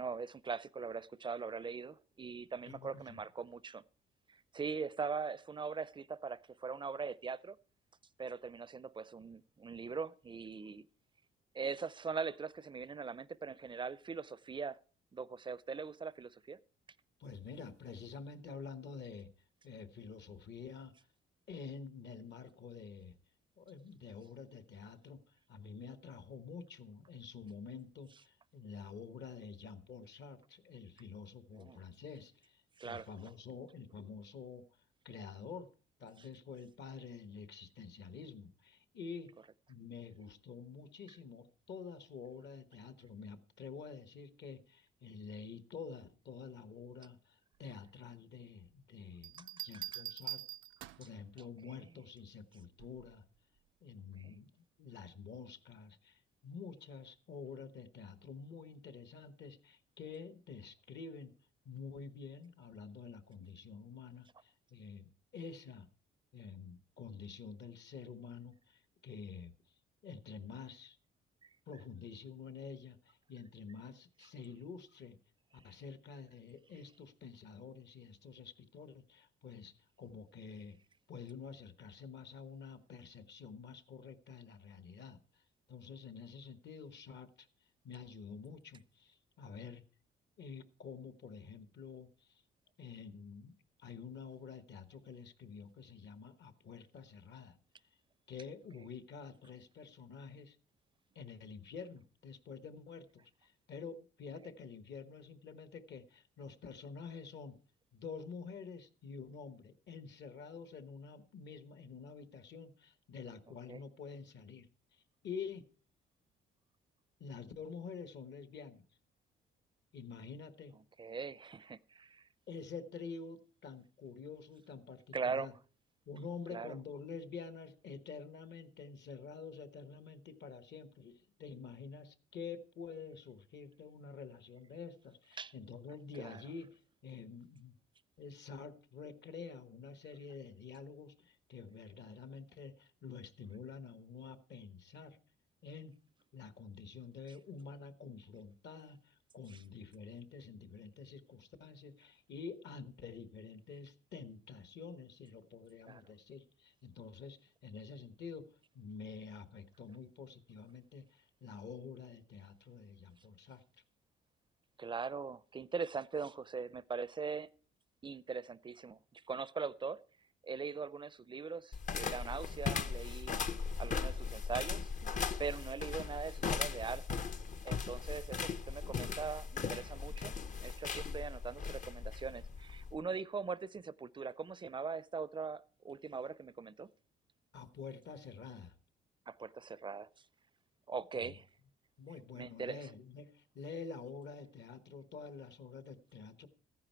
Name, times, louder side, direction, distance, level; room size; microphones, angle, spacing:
voice 1, 0.0-3.8 4.3-7.6 8.2-10.9 11.5-14.8 15.1-16.6 31.5-31.8 32.8-33.1 49.6-50.0 51.4-51.5 54.2-54.3 71.4-71.5 113.7-113.8 121.0-122.3 125.1-125.5 126.5-126.8 135.4-135.5 136.1-136.4 149.5-149.6 155.9-156.0 164.8-167.5 168.0-170.0 170.4-173.4 173.8-174.9 175.4-177.2 177.6-186.9 189.3-190.1 190.9-191.5 192.3-192.9, right 5 dB, 25° right, 0.5 m, -41 dB
voice 2, 2.7-3.2 17.2-19.3 19.6-20.9 21.5-23.2 23.6-34.6 35.0-35.7 36.0-39.3 39.7-50.4 51.0-53.2 53.8-54.5 54.8-61.3 61.6-65.9 66.3-69.5 70.0-71.0 71.7-75.2 75.6-80.8 81.1-85.4 85.7-87.5 87.8-89.8 90.4-92.4 92.8-97.6 98.3-100.6 101.1-107.6 107.9-115.7 117.2-118.8 119.9-120.8 122.5-125.5 126.1-137.7 138.2-145.2 145.6-145.9 146.3-158.5 158.7-163.6 187.5-188.7 191.1-191.4 192.0-196.5, left 5 dB, 60° left, 1.3 m, -49 dB
Bell, 49.2-51.2 52.8-53.1, right 13 dB, 80° right, 0.5 m, -44 dB
sound 1, 171.7-183.0, left 5 dB, 40° left, 0.6 m, -38 dB
14.5 x 10.0 x 4.6 m
cardioid pair, 90°, 20 cm